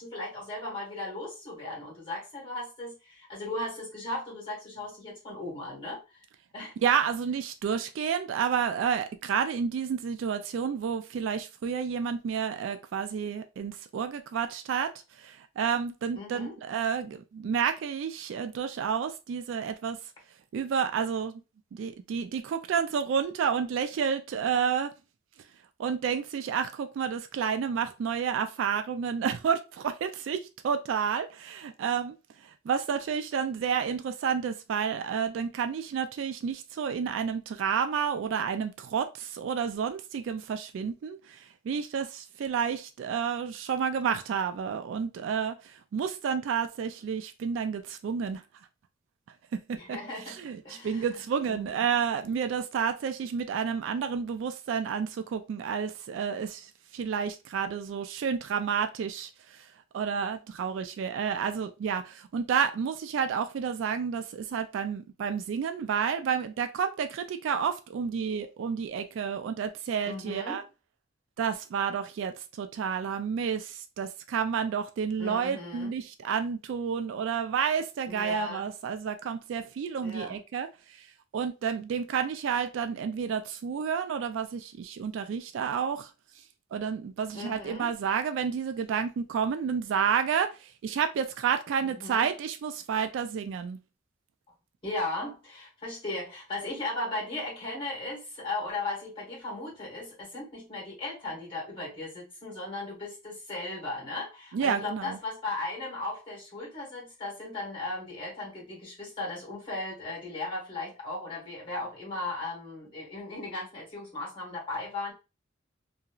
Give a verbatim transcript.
vielleicht auch selber mal wieder loszuwerden. Und du sagst ja, du hast es, also du hast es geschafft und du sagst, du schaust dich jetzt von oben an, ne? Ja, also nicht durchgehend, aber äh, gerade in diesen Situationen, wo vielleicht früher jemand mir äh, quasi ins Ohr gequatscht hat, ähm, dann, dann Mhm. äh, merke ich äh, durchaus diese etwas über, also die, die, die guckt dann so runter und lächelt äh, und denkt sich, ach, guck mal, das Kleine macht neue Erfahrungen und freut sich total. Ähm, was natürlich dann sehr interessant ist, weil äh, dann kann ich natürlich nicht so in einem Drama oder einem Trotz oder sonstigem verschwinden, wie ich das vielleicht äh, schon mal gemacht habe. Und äh, muss dann tatsächlich, bin dann gezwungen, ich bin gezwungen, äh, mir das tatsächlich mit einem anderen Bewusstsein anzugucken, als äh, es vielleicht gerade so schön dramatisch oder traurig wäre. Äh, also ja, und da muss ich halt auch wieder sagen, das ist halt beim, beim Singen, weil beim, da kommt der Kritiker oft um die, um die Ecke und erzählt dir, Mhm. das war doch jetzt totaler Mist, das kann man doch den Leuten Mhm. nicht antun oder weiß der Geier Ja, was. Also da kommt sehr viel um die ja. Ecke und dem, dem kann ich halt dann entweder zuhören oder was ich, ich unterrichte auch oder was ich halt immer Mhm. sage, wenn diese Gedanken kommen, dann sage, ich habe jetzt gerade keine Mhm. Zeit, ich muss weiter singen. Ja, verstehe. Was ich aber bei dir erkenne ist, äh, oder was ich bei dir vermute ist, es sind nicht mehr die Eltern, die da über dir sitzen, sondern du bist es selber, ne? Und Ja, ich glaube, das, genau. was bei einem auf der Schulter sitzt, das sind dann ähm, die Eltern, die Geschwister, das Umfeld, äh, die Lehrer vielleicht auch oder wer, wer auch immer ähm, in, in den ganzen Erziehungsmaßnahmen dabei waren.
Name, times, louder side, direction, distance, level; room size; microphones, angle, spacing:
voice 1, 0.0-6.2 6.5-6.7 16.1-16.6 49.7-51.8 70.0-70.6 75.2-75.9 78.1-78.7 80.0-80.4 87.3-87.9 91.8-92.3 94.8-115.1, left 2 dB, 30° left, 1.6 m, -37 dB
voice 2, 6.8-14.9 15.2-20.0 20.5-21.3 21.7-24.9 25.8-32.2 32.7-48.4 49.7-50.0 50.3-59.7 59.9-70.6 71.4-81.1 81.3-86.1 86.7-93.8 104.5-105.2, right 7 dB, 70° right, 0.3 m, -30 dB
2.9 x 2.6 x 2.3 m
head